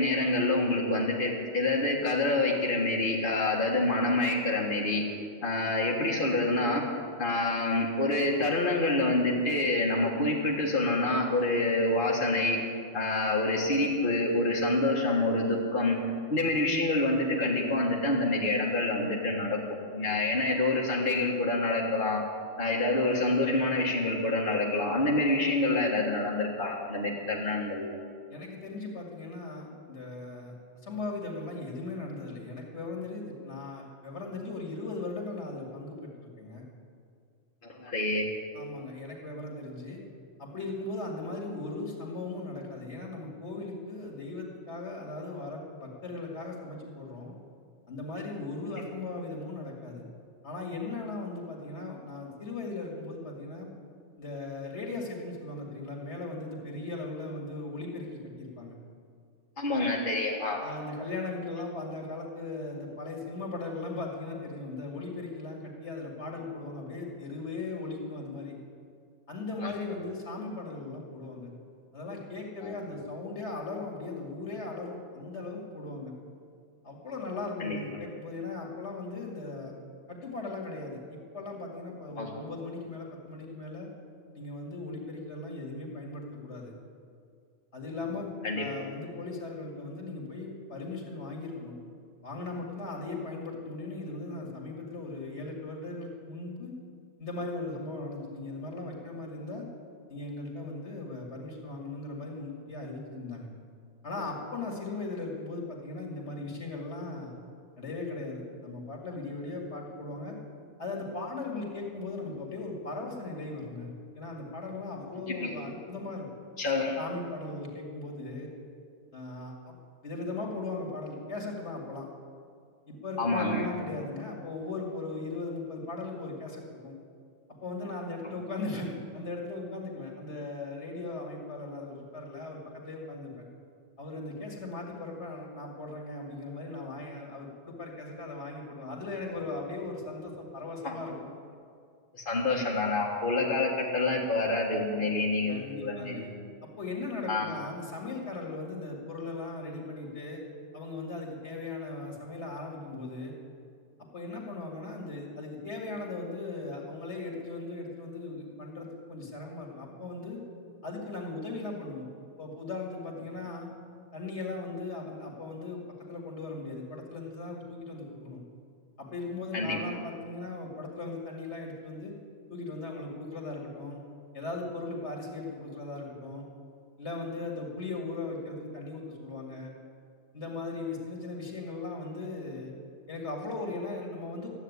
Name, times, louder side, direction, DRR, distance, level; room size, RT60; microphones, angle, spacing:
voice 1, 0.0-5.0 5.4-6.9 7.2-12.6 12.9-16.0 16.3-19.6 19.9-22.2 22.6-27.9 37.7-38.3 59.6-60.6 69.6-69.7 72.6-72.8 77.6-77.8 82.1-82.3 88.4-88.7 115.3-115.5 116.6-117.0 123.2-123.7 140.8-141.0 142.1-146.3 147.3-147.5 169.5-169.8, left 2 dB, 50° left, -3 dB, 1.8 m, -27 dB
voice 2, 28.3-30.6 30.8-36.7 38.5-40.0 40.4-47.3 47.9-50.0 50.4-53.7 54.2-58.8 60.6-68.6 69.3-71.5 71.9-76.1 76.8-79.8 80.1-83.9 84.3-86.7 87.7-91.7 92.2-96.7 97.2-99.7 100.1-103.5 104.0-107.3 107.8-110.3 110.8-113.9 114.1-116.3 116.9-118.5 119.1-119.8 120.0-122.1 122.9-126.9 127.6-133.4 134.0-141.3 145.5-146.3 146.8-150.4 150.7-153.3 154.1-160.4 160.8-162.0 162.4-163.7 164.1-165.8 166.1-168.4 169.0-172.1 172.5-174.0 174.3-176.5 177.0-179.7 180.3-182.7 183.1-184.5, left 3 dB, 80° left, -1 dB, 2.5 m, -38 dB
13.0 x 8.2 x 9.5 m, 2.2 s
omnidirectional pair, 1.1 m